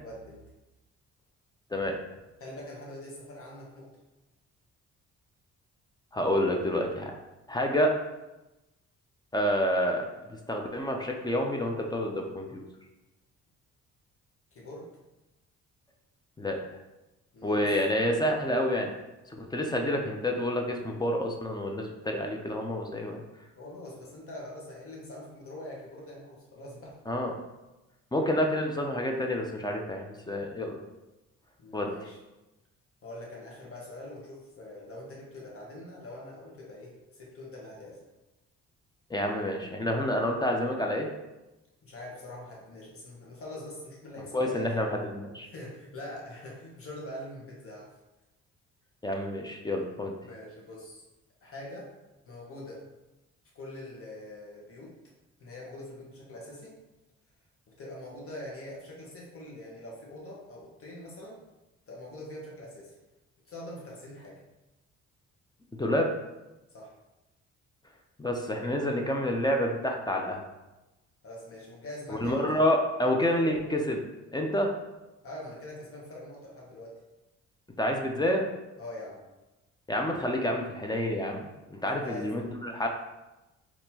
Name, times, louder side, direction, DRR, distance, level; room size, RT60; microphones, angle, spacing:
voice 1, 0.0-0.4 2.4-3.9 14.5-14.9 17.3-17.7 23.6-27.0 31.6-32.2 33.0-38.0 41.8-44.7 45.4-47.9 50.2-51.0 51.4-51.9 52.2-52.8 53.5-55.0 55.4-56.8 57.7-61.4 61.9-62.9 63.5-64.4 66.7-66.9 71.2-72.6 75.2-77.0 78.8-79.2 81.9-82.3, left 1 dB, 45° left, -3 dB, 1.3 m, -44 dB
voice 2, 6.1-7.1 7.5-7.9 9.3-10.1 10.5-12.7 16.4-16.6 17.4-18.9 19.3-23.2 27.1-27.3 28.1-30.8 31.7-31.9 39.1-41.1 44.3-45.5 49.0-50.1 65.8-66.1 68.2-70.4 72.1-74.0 74.3-74.7 77.8-78.5 79.9-82.9, left 1 dB, 15° left, 2 dB, 0.5 m, -28 dB
4.3 x 2.9 x 2.8 m, 1.0 s
cardioid pair, 90°, 30 cm